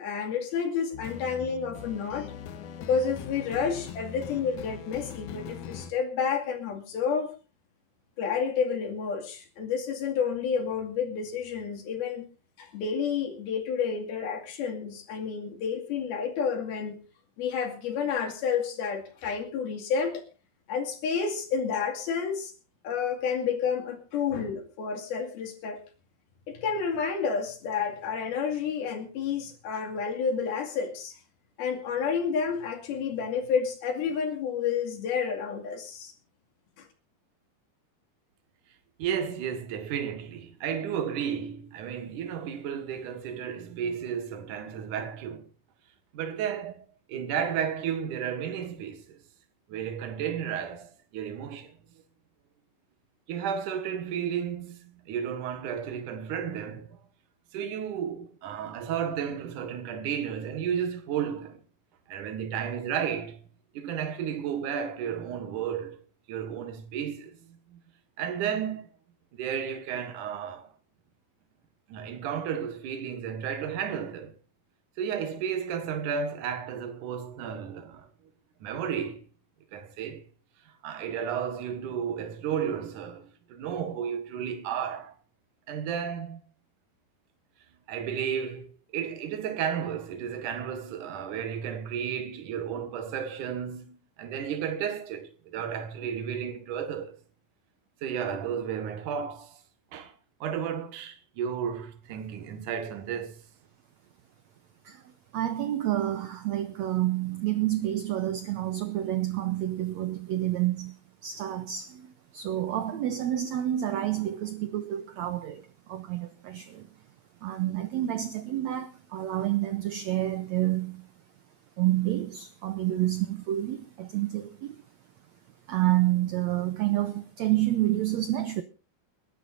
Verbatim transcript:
And it's like this untangling of a knot, because if we rush, everything will get messy. But if we step back and observe, clarity will emerge. And this isn't only about big decisions, even daily day to day interactions. I mean, they feel lighter when we have given ourselves that time to reset. And space, in that sense, uh, can become a tool for self respect. It can remind us that our energy and peace are valuable assets, and honoring them actually benefits everyone who is there around us. Yes, yes, definitely. I do agree. I mean, you know, people they consider spaces sometimes as vacuum. But then, in that vacuum, there are many spaces where you containerize your emotions. You have certain feelings, you don't want to actually confront them, so you uh, assort them to certain containers and you just hold them. And when the time is right, you can actually go back to your own world, your own spaces. And then there you can uh, uh, encounter those feelings and try to handle them. So yeah, space can sometimes act as a personal uh, memory, you can say. Uh, it allows you to explore yourself, to know who you truly are. And then I believe it, it is a canvas. It is a canvas uh, where you can create your own perceptions and then you can test it without actually revealing it to others. So yeah, those were my thoughts. What about your thinking, insights on this? I think uh, like uh, giving space to others can also prevent conflict before it even starts. So often misunderstandings arise because people feel crowded or kind of pressured. And I think by stepping back, allowing them to share their own pace, or maybe listening fully, attentively, and uh, kind of tension reduces naturally.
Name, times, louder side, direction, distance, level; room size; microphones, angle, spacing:
voice 1, 0.0-2.3 2.8-7.4 8.2-12.3 12.6-17.0 17.4-20.2 20.7-22.5 22.8-25.8 26.5-31.2 31.6-36.1 36.8-36.9, left 6 dB, 85° left, 4.2 m, -30 dB
sound 1, 0.9-5.9, left 8 dB, 70° left, 2.2 m, -41 dB
voice 2, 39.0-45.4 46.1-49.2 49.7-51.7 53.3-57.0 57.5-61.6 62.1-63.4 63.7-66.0 66.3-67.8 68.2-68.9 69.3-70.7 71.9-74.3 75.0-78.1 78.6-79.2 79.7-80.2 80.8-85.1 85.7-86.4 87.9-97.2 98.0-99.6 99.9-100.1 100.4-103.4, right 8 dB, 60° right, 3.0 m, -33 dB
voice 3, 105.3-116.9 117.4-121.1 121.8-124.8 125.7-128.6, right 14 dB, 80° right, 1.6 m, -29 dB
29.5 x 11.5 x 2.7 m
omnidirectional pair, 4.2 m